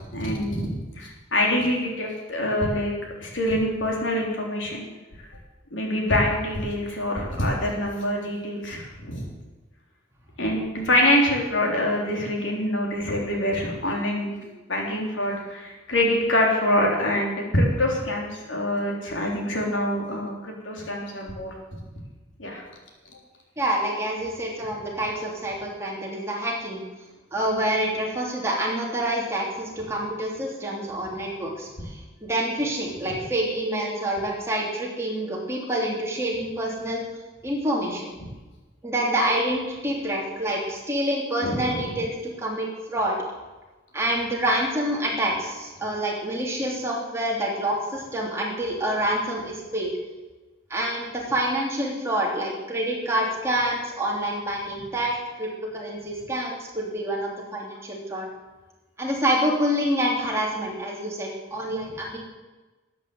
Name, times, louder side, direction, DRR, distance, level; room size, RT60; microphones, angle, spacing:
voice 1, 0.1-0.7 1.0-2.9 3.2-4.8 5.7-9.3 10.4-14.3 14.7-21.5 22.4-22.6 41.4-42.0, left 1 dB, 85° left, -1 dB, 3.6 m, -25 dB
voice 2, 23.6-26.8 27.3-37.0 37.4-38.1 38.8-43.2 43.9-49.9 50.7-58.3 59.0-62.2, right 1 dB, 15° right, -3 dB, 3.1 m, -27 dB
13.0 x 9.0 x 7.9 m, 1.2 s
head